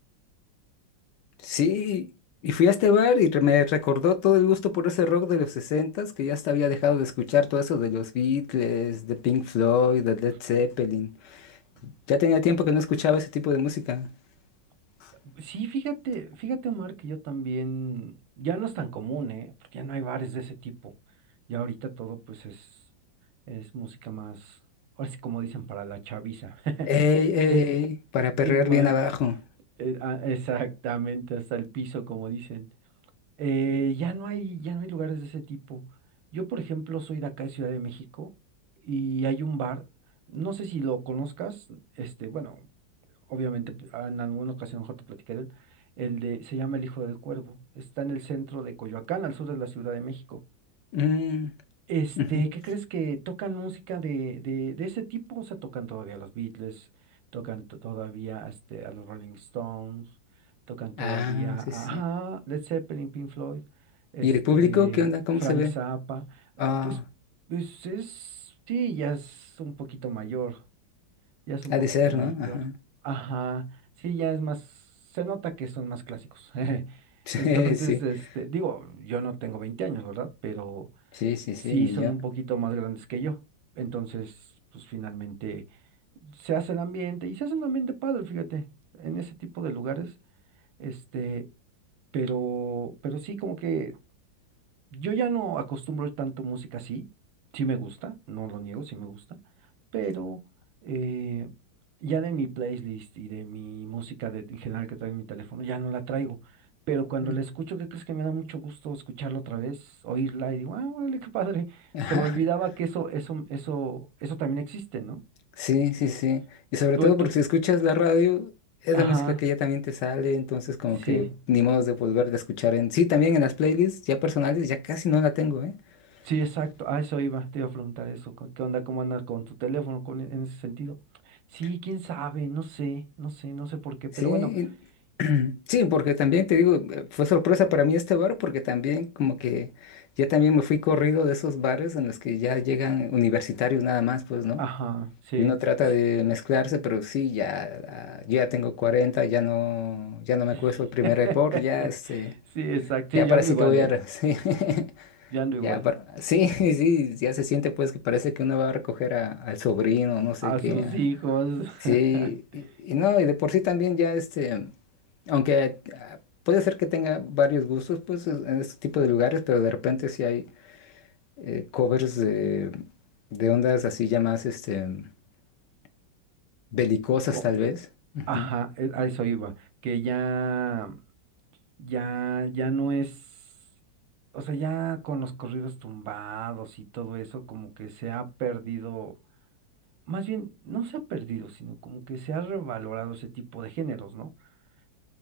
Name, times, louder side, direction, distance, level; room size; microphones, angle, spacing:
voice 1, 1.4-2.1 2.4-11.6 11.8-14.1 15.0-15.1 26.9-29.4 50.9-51.5 52.2-52.4 61.0-62.0 64.2-65.7 66.6-67.0 71.7-72.7 77.3-78.0 81.1-82.1 111.9-112.3 115.6-116.4 116.7-118.5 118.8-125.7 134.1-134.7 135.2-144.6 145.4-152.3 153.1-155.1 155.6-161.0 161.9-164.7 165.3-166.2 166.5-170.8 171.4-172.8 173.3-175.0 176.7-177.8 178.1-178.5, left 7 dB, 70° left, 1.1 m, -24 dB
voice 2, 15.4-20.9 21.5-22.7 23.5-24.6 25.0-26.9 27.4-27.6 28.4-28.9 29.8-32.7 33.4-35.9 36.3-38.3 38.8-39.8 40.3-42.6 43.3-45.5 46.0-50.4 51.9-56.8 57.3-60.0 60.7-63.6 64.1-65.1 65.4-66.4 66.8-67.0 67.5-70.6 71.5-71.8 72.0-72.6 73.0-74.7 75.1-77.0 77.3-80.9 81.7-83.4 83.8-84.3 84.7-85.6 86.2-88.7 89.0-90.1 90.8-91.5 92.1-94.0 94.9-97.1 97.5-99.4 99.9-100.4 100.8-101.5 102.0-106.4 106.9-115.2 117.0-117.3 118.9-119.4 121.0-121.3 126.2-130.9 131.3-134.5 144.6-145.5 151.0-153.9 155.3-155.8 160.4-162.3 177.3-177.4 178.3-181.0 181.8-183.2 184.3-189.1 190.1-194.3, right 6 dB, 85° right, 1.5 m, -31 dB
5.7 x 2.7 x 2.3 m
omnidirectional pair, 2.1 m